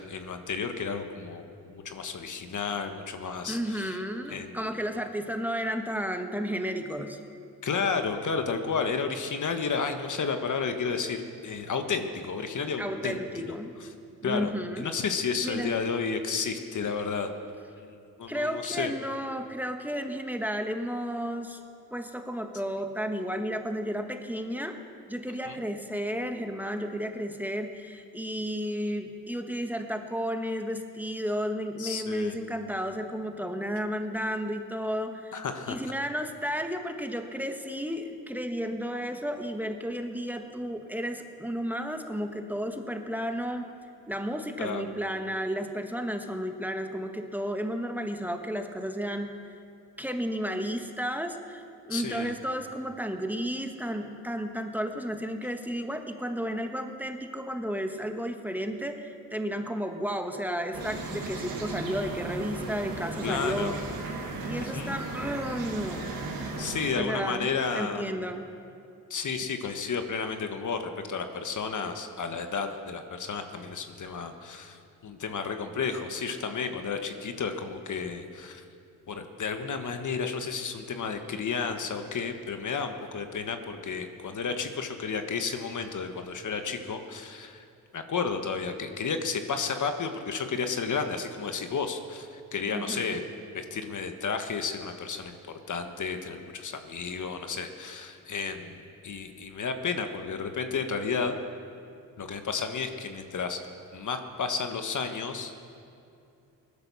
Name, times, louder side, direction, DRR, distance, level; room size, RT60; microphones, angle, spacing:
voice 1, 0.0-4.0 4.3-4.5 7.6-13.5 14.2-14.5 14.8-17.3 17.8-17.9 18.2-18.9 25.5-25.6 31.8-32.3 35.3-35.7 44.6-44.8 51.9-52.3 63.2-63.7 64.7-64.9 66.6-68.0 69.1-78.6 79.1-87.6 87.9-93.2 93.5-95.4 95.7-101.4 102.2-103.6 103.9-105.5, left 5 dB, 55° left, 6 dB, 1.4 m, -32 dB
voice 2, 3.5-7.2 12.8-13.7 14.2-14.9 15.4-15.8 18.3-21.6 21.9-24.8 25.1-35.4 35.7-43.7 44.1-49.3 50.0-63.7 64.5-66.1 66.9-67.5 67.7-68.5 92.7-93.2, equal, 5° right, 5 dB, 1.5 m, -33 dB
sound 1, 60.7-66.9, right 3 dB, 65° right, 3.3 m, -36 dB
17.0 x 12.0 x 7.0 m, 2.6 s
supercardioid pair, 60°, 36 cm